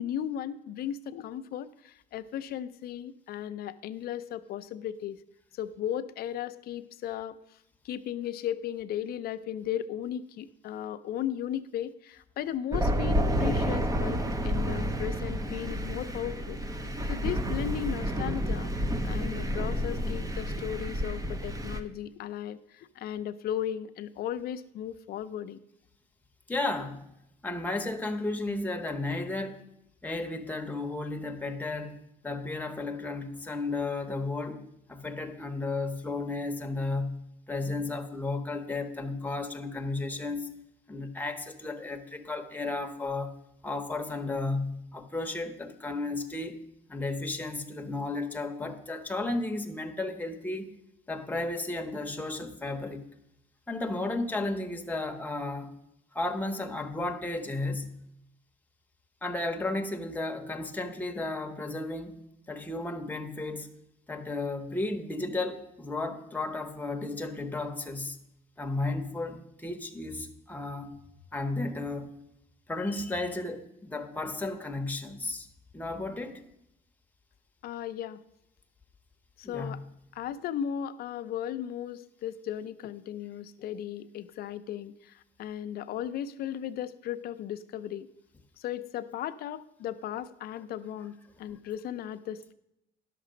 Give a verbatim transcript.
new one brings the comfort, efficiency, and uh, endless uh, possibilities. So both eras keeps uh, keeping uh, shaping a daily life in their own, equi- uh, own unique way. By the most feel precious, but in the present feel more powerful. So this blending nostalgia and the process keep the stories of uh, technology alive and uh, flowing and always move forwarding. Yeah, and my side conclusion is that the neither air with the wholly the better, the pair of electronics and uh, the world affected and uh, slowness and uh, presence of local depth and cost and conversations and access to that electrical era of uh, offers and uh, appreciate that conveniency and efficiency to the knowledge of, but the challenging is mental healthy, the privacy and the social fabric. And the modern challenging is the uh, hormones and advantages and the electronics will the constantly the preserving that human benefits that uh, pre-digital broad thought of uh, digital detoxes the mindful teach is uh, and that uh, potentialized the person connections, you know about it. Uh, yeah. Yeah. So, as the more uh, world moves, this journey continues steady, exciting, and always filled with the spirit of discovery. So, it's a part of the past at the warmth and present at the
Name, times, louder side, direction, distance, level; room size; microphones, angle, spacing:
voice 1, 0.0-5.2 5.5-7.4 7.8-16.6 17.1-18.7 19.0-25.6 77.6-78.2 79.4-79.8 80.1-88.1 88.6-92.5, left 10 dB, 65° left, 0.6 m, -36 dB
Thunder, 12.7-21.8, equal, 20° right, 0.8 m, -30 dB
voice 2, 26.5-27.0 27.4-29.6 30.0-34.6 34.9-37.2 37.5-40.5 40.9-43.3 43.6-46.6 46.9-50.7 51.1-53.1 53.7-55.7 56.1-57.9 59.2-62.2 62.5-63.7 64.1-68.2 68.6-70.9 71.3-72.1 72.7-75.5 75.7-76.4 79.4-79.8, left 2 dB, 10° left, 1.0 m, -33 dB
11.0 x 6.6 x 5.0 m
cardioid pair, 110°, 17 cm